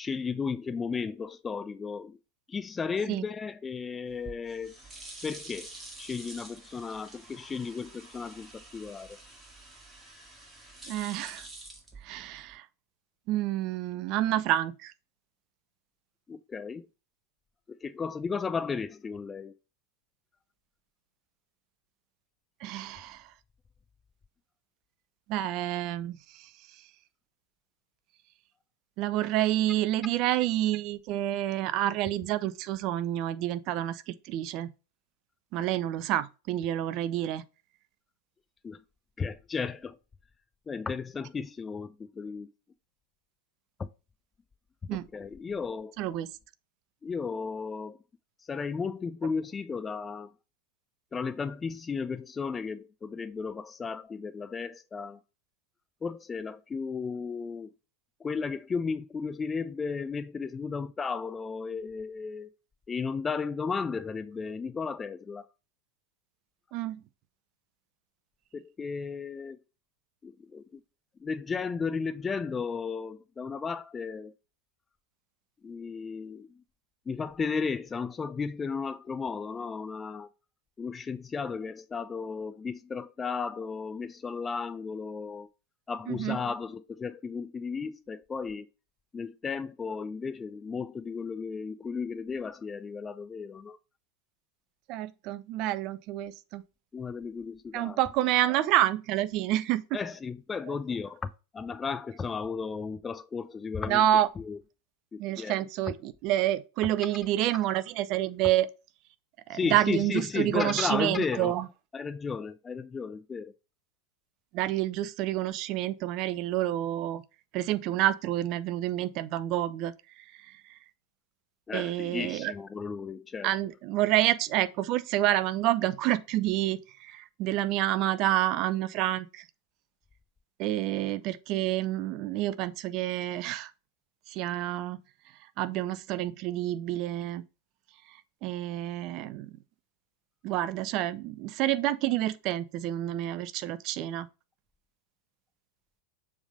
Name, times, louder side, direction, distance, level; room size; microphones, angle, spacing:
voice 1, 0.0-2.2 2.5-4.7 5.2-5.7 6.0-9.2 16.3-16.9 17.7-19.5 38.6-38.8 39.2-40.0 40.7-42.5 43.8-43.9 45.1-46.0 47.0-48.0 48.5-50.3 51.1-55.2 56.0-57.7 58.2-62.5 62.9-65.5 68.5-69.6 70.2-70.8 71.2-74.3 75.6-76.6 77.1-80.3 80.8-85.5 85.9-88.7 89.1-93.8 96.9-98.0 99.9-104.0 104.4-104.6 105.1-105.5 109.5-111.6 111.9-113.5 121.7-123.5, left 5 dB, 15° left, 0.4 m, -34 dB
Torneira de água, 4.1-12.5, right 2 dB, 15° right, 1.9 m, -48 dB
voice 2, 10.9-11.4 12.0-12.7 13.3-14.9 22.6-23.2 25.3-26.5 29.0-34.7 35.5-37.4 44.9-45.1 46.0-46.3 66.7-67.0 86.1-86.4 94.9-96.6 97.7-99.8 100.7-100.8 103.9-104.3 105.2-108.7 109.5-111.7 114.5-117.2 117.5-119.9 120.5-120.6 121.7-122.5 123.4-129.4 130.6-133.7 134.3-135.0 135.6-137.4 138.4-139.5 140.4-144.3, right 13 dB, 40° right, 0.6 m, -28 dB
7.0 x 3.6 x 4.1 m
figure-of-eight pair, 90°, 0 cm